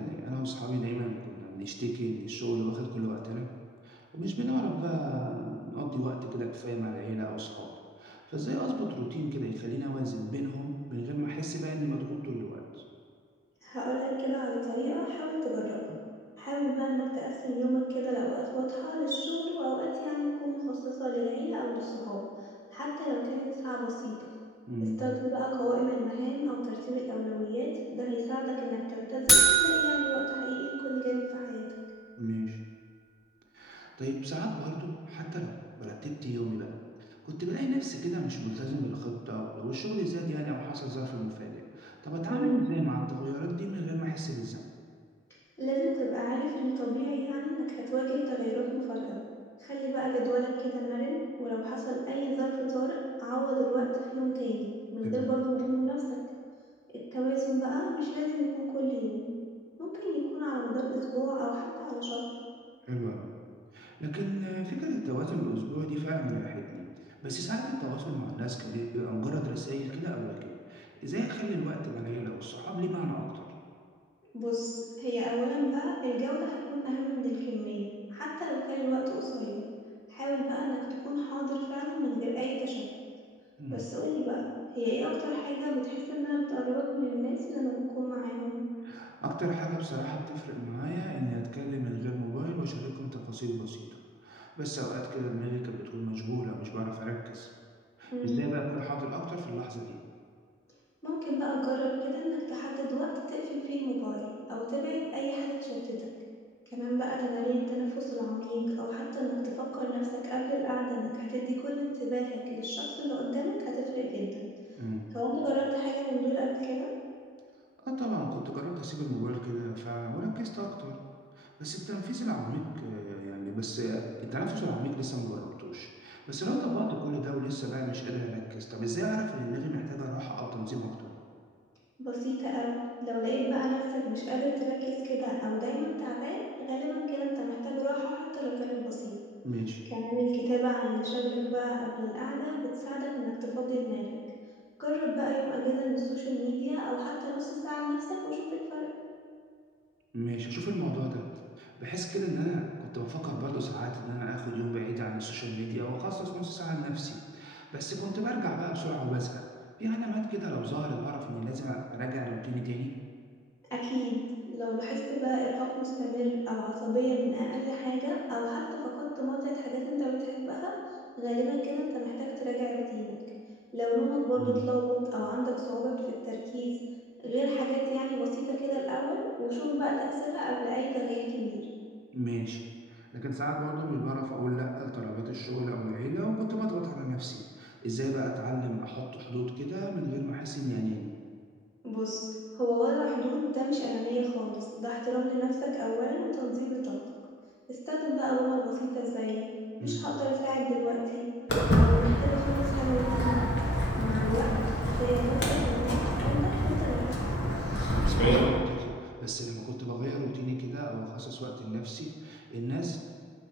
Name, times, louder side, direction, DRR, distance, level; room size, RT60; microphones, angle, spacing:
voice 1, 0.0-3.5 3.8-7.7 8.0-12.6 24.7-25.0 32.2-32.6 33.5-44.7 55.0-55.3 62.9-63.3 63.7-66.8 67.2-73.5 83.6-83.9 88.8-93.9 94.2-97.5 98.0-99.9 114.8-115.1 117.8-121.0 121.3-131.1 139.4-139.8 150.1-151.2 151.6-159.4 159.8-162.9 174.4-174.6 182.1-182.6 182.9-191.1 199.8-200.1 207.8-213.0, right 1 dB, 50° right, 0 dB, 0.7 m, -34 dB
voice 2, 13.6-16.0 16.4-22.2 22.7-24.1 25.0-31.6 42.3-42.6 45.6-49.2 49.6-53.9 54.1-56.0 57.1-59.3 59.8-62.3 74.3-79.6 80.1-80.8 81.0-82.8 83.7-84.5 84.7-88.6 98.1-98.4 101.0-106.1 106.7-109.4 109.7-114.5 115.1-116.9 126.5-126.8 132.0-139.1 139.9-144.0 144.8-148.9 163.7-168.8 169.1-170.7 171.2-173.2 173.7-175.9 176.3-176.7 177.2-181.6 191.8-192.3 192.5-196.9 197.9-199.4 199.8-201.2 201.7-203.4 203.9-204.5 204.8-207.3, equal, 15° left, -8 dB, 1.6 m, -32 dB
sound 1, 29.3-31.4, right 4 dB, ahead, 0.6 m, -25 dB
Walk footsteps, 201.5-208.4, equal, 65° left, 1.2 m, -27 dB
8.7 x 5.5 x 3.2 m, 2.1 s
head